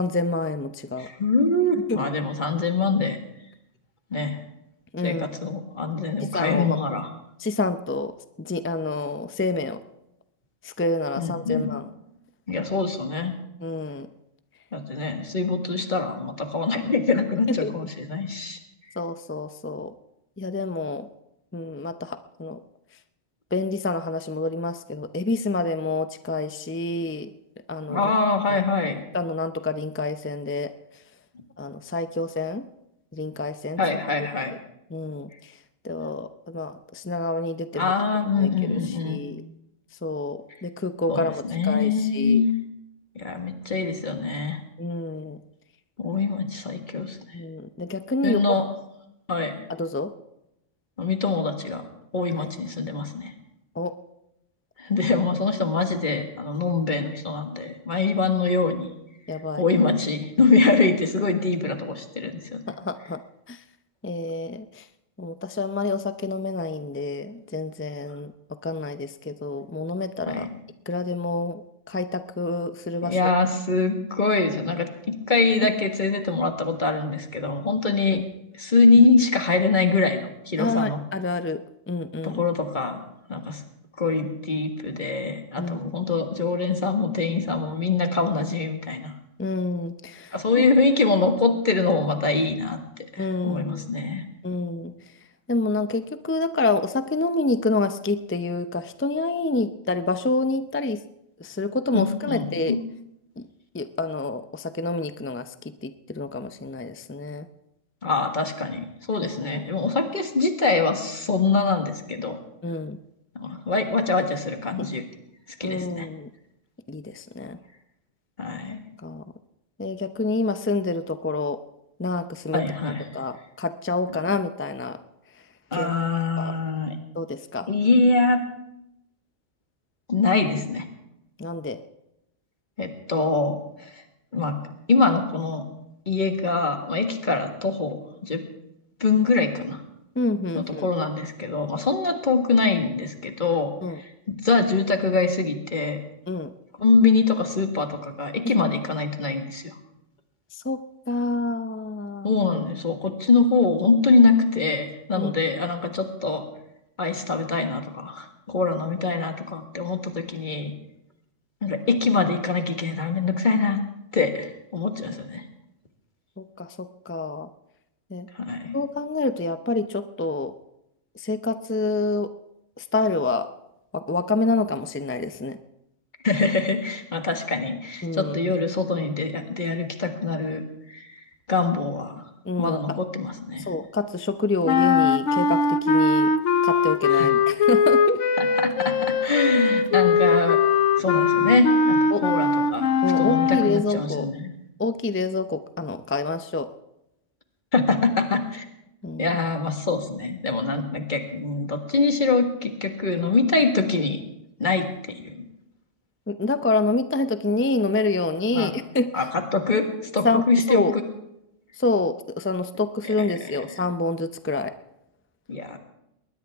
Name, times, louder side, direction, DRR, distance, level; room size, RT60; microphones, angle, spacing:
voice 1, 0.0-1.1 1.9-2.0 4.9-5.3 6.2-6.8 7.4-8.1 8.4-9.8 10.6-11.8 13.6-14.1 17.5-17.7 19.0-19.9 20.4-21.1 21.5-22.6 23.5-27.3 27.7-28.1 28.5-28.6 29.1-30.7 31.6-32.7 33.1-33.8 34.9-35.6 35.8-37.9 38.4-39.4 40.0-42.4 44.8-45.4 47.3-48.6 49.7-50.1 52.4-52.5 53.8-53.9 59.3-59.7 62.7-63.2 63.5-63.6 64.0-64.9 65.2-68.3 68.6-70.5 70.9-73.3 78.1-78.2 80.6-82.4 85.6-86.0 89.4-90.6 93.2-93.9 94.4-94.9 95.5-101.0 101.4-102.8 103.4-103.5 103.7-107.5 109.2-109.6 112.6-113.0 114.8-114.9 115.6-116.3 116.9-117.6 119.0-119.2 119.8-121.6 122.0-122.6 123.1-125.0 125.7-125.9 126.4-126.5 127.1-127.7 131.4-131.8 140.2-140.9 143.8-144.0 146.3-146.5 148.4-148.6 150.5-152.3 155.2-155.3 166.4-167.5 168.1-168.3 168.7-170.5 171.1-172.3 172.8-173.5 173.9-175.6 178.0-178.6 182.4-183.0 183.6-186.3 186.6-188.2 192.1-192.3 193.0-194.3 194.8-196.7 199.0-199.4 206.3-209.3 210.2-210.9 211.7-214.7, left 3 dB, 20° left, 11 dB, 0.3 m, -27 dB
voice 2, 1.0-3.2 4.1-4.4 5.0-7.1 11.2-11.8 12.5-13.4 14.7-18.6 27.9-29.0 33.8-34.6 37.7-39.2 41.1-42.5 43.2-44.6 46.0-47.2 48.2-48.6 49.3-49.7 51.0-51.8 52.1-53.3 54.8-58.9 59.6-62.6 70.3-70.5 73.0-78.2 78.5-81.0 82.2-83.0 83.3-83.6 84.0-89.1 90.3-92.8 93.1-94.3 101.9-102.8 108.0-112.4 113.4-115.0 115.6-116.1 118.4-118.8 122.5-123.0 125.7-127.0 127.7-128.4 130.1-130.9 132.8-133.9 134.3-134.6 134.9-135.7 136.1-138.4 139.0-139.8 140.6-143.7 144.3-146.0 146.8-149.8 152.2-156.4 157.0-160.7 161.6-163.8 164.1-165.4 168.4-168.8 176.2-181.1 181.5-182.2 182.6-183.7 187.1-187.3 188.4-190.6 191.0-192.9 193.2-194.5 197.7-198.7 199.2-204.2 204.6-205.4 208.5-208.7 209.1-210.8 213.0-213.1 213.5-213.6 215.5-215.8, left 4 dB, 40° left, 5 dB, 1.7 m, -23 dB
sound 1, 184.7-193.8, left 5 dB, 85° left, 1.2 m, -20 dB
21.0 x 19.0 x 3.5 m, 0.83 s
omnidirectional pair, 1.2 m